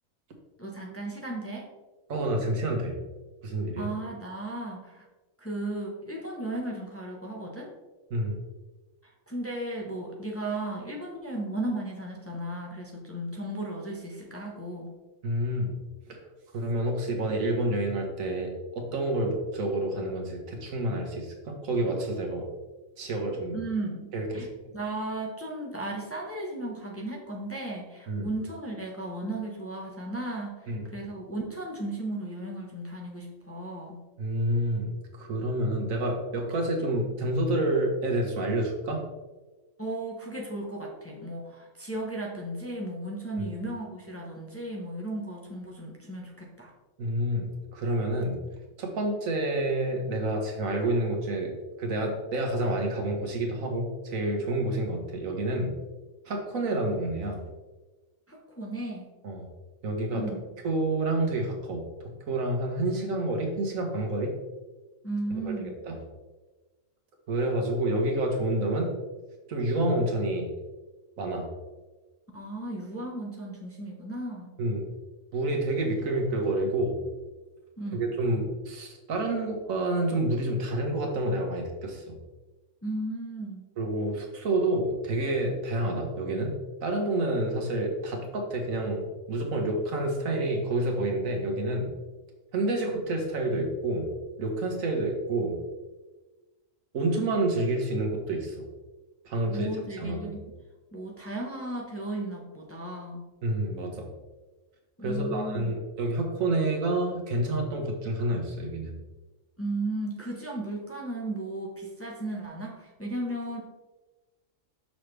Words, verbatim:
너 잠깐 시간 돼? 어, 나 지금 시간 돼. 무슨 일이야? 아, 나 그 일본 여행을 좀 가려고 하거든? 응. 근데 뭐 네가 일본 여행 워낙 많이 다녔잖아. 그래서 좀 정보를 얻을 수 있을까 하고. 음. 그러면 혹시 이번에 일본 여행할 때 어떤 걸 목적으로 가는 건지 대충만 알 수 있을까? 거기 맞춰서 내가 지역을 좀 음, 계획해줄게. 나 좀 날이 싸늘해지면 가긴 할 건데 음. 온천을 내가 워낙에 좋아하잖아. 음. 그래서 온천 중심으로 여행을 좀 다니고 싶어. 음. 그러면은 내가 몇 가지 좀 장소들에 대해서 좀 알려줄까? 어, 그게 좋을 것 같아. 뭐 지역이라든지 뭐 온천이 음. 유명한 곳이라든지 뭐 이런 거 정보 좀 주면 좋겠다. 음. 그러면은 첫 번째 내가 지금 알고 있는 곳 중에 그 내가 내가 가장 많이 가본 곳이기도 하고 제일 좋은 곳인 것 같아. 여기는 하코네라는 동네야. 하코네. 어, 여기가 음, 도쿄랑 되게 가까워. 도쿄랑 한 1시간 거리? 한 시간 반 거리 정도 음, 걸리겠다. 그래가지고 여기가 좋은 점은 좀 유황 온천이 많아. 아, 유황 온천 중심이구나. 음, 물이 되게 미끌미끌거리고 되게 음, 좀 다른 곳과는 좀 물이 좀 다른 것 같다는 걸 내가 많이 느꼈어. 음, 그리고 숙소도 되게 다양하다, 여기는. 다른 동네는 사실 다 똑같아. 그냥 무조건 료칸 스타일이 거기서 거기인데 여기는 현대식 호텔 스타일도 있고 료칸 스타일도 있고 온천만 즐길 수 있는 곳도 있어. 방을 굳이 오, 잡지 않아도. 되게 뭐 다양화되어 있나 보다. 음, 맞아. 그래서 음, 나는 여기 하코네가 괜찮았던 곳 중 하나였어, 여기는. 음, 그 지역 물가는 뭐 비싸지는 않아? 왜냐면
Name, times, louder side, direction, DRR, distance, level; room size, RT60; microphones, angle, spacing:
voice 1, 0.6-1.7 3.8-5.1 5.4-7.7 9.3-14.9 23.5-24.5 24.7-34.0 39.8-46.7 58.3-59.1 60.1-60.5 65.0-65.7 72.3-74.5 77.8-78.0 82.8-83.6 99.5-100.5 100.9-103.2 105.0-105.8 109.6-113.6, right 2 dB, 10° left, -1 dB, 0.8 m, -35 dB
voice 2, 2.1-2.9 3.4-3.9 8.1-8.4 15.2-15.7 16.1-16.2 16.5-22.5 23.0-23.6 24.1-24.5 28.1-28.3 30.7-30.9 34.2-39.0 43.4-43.5 47.0-48.4 48.8-51.5 51.8-55.7 56.3-57.4 59.2-59.5 59.8-60.2 60.6-64.3 65.8-66.0 67.3-68.9 69.5-70.5 71.2-71.5 74.6-74.9 75.3-77.0 77.9-82.2 83.8-91.9 92.5-94.1 94.4-95.6 96.9-98.6 99.2-99.7 100.0-100.3 103.4-104.1 105.0-108.9, right 1 dB, 90° right, 2 dB, 1.6 m, -28 dB
6.4 x 5.9 x 3.3 m, 1.2 s
omnidirectional pair, 1.4 m